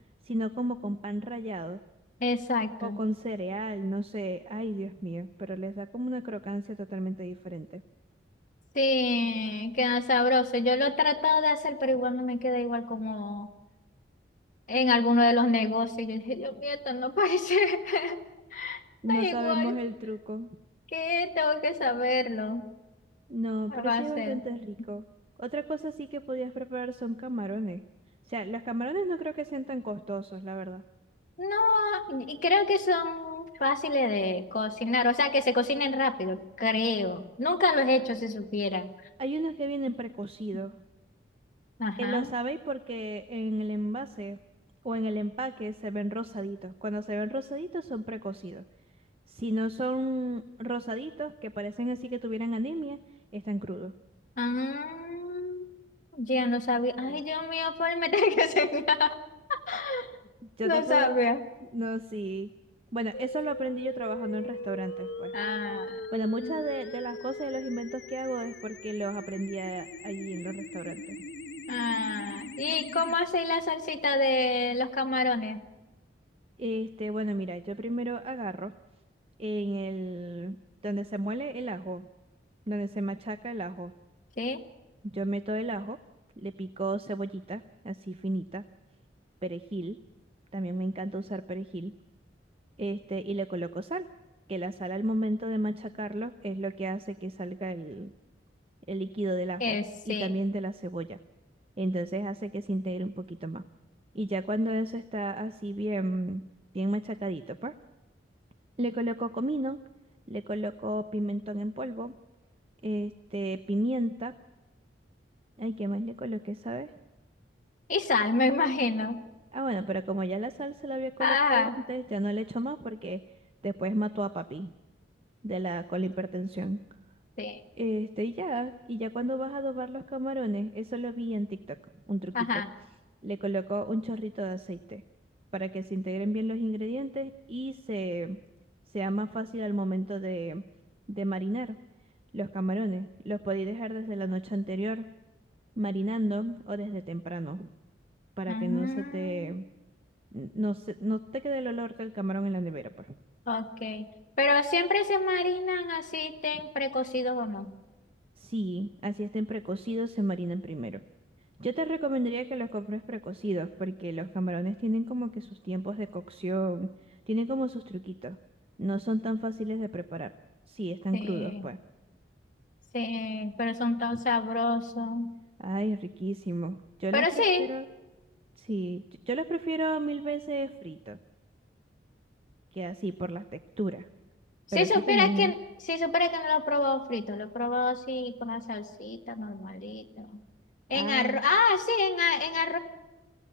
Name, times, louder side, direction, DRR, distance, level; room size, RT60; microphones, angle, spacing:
voice 1, 0.2-1.8 2.8-7.8 18.8-20.5 23.3-25.0 25.4-27.8 28.2-30.8 39.2-40.7 42.0-44.4 44.8-48.6 49.3-53.0 53.3-53.9 57.1-57.2 60.6-61.2 61.7-62.5 62.9-65.3 66.1-71.2 76.6-78.7 79.4-80.6 80.8-82.1 82.7-83.9 85.0-86.0 86.4-88.6 89.4-90.0 90.5-91.9 92.8-94.1 94.5-98.1 98.9-99.8 100.1-101.2 101.8-103.7 104.1-106.4 106.7-107.7 108.8-109.8 110.3-112.2 112.8-114.3 115.6-116.9 119.5-123.2 123.6-124.7 125.4-126.8 127.8-131.8 132.1-132.6 133.2-135.0 135.5-138.4 138.9-140.6 141.1-141.8 142.3-145.1 145.8-147.7 148.4-149.6 150.3-153.1 158.4-161.0 161.6-168.4 168.8-170.3 170.7-171.8 175.6-177.9 178.6-181.2 182.7-184.1 184.7-185.5 190.9-191.4, right 1 dB, 30° right, 11 dB, 0.7 m, -33 dB
voice 2, 2.2-3.0 8.8-13.5 14.7-18.2 18.5-18.8 19.1-19.8 20.9-22.6 23.7-24.4 31.4-38.9 41.8-42.3 54.4-55.7 56.1-59.2 59.5-60.1 60.6-61.4 65.3-66.0 66.4-66.6 71.7-75.6 84.4-84.6 99.6-99.8 100.1-100.3 117.9-119.2 121.2-121.7 127.4-127.6 132.3-132.7 148.5-149.6 153.5-154.1 154.4-157.7 171.1-171.7 172.9-175.3 177.1-177.7 184.8-185.5 185.9-190.3 190.9-192.8, left 3 dB, 45° left, 5 dB, 1.7 m, -27 dB
sound 1, 63.1-73.1, left 1 dB, 70° left, 1.5 m, -40 dB
25.0 x 17.0 x 8.5 m, 1.1 s
head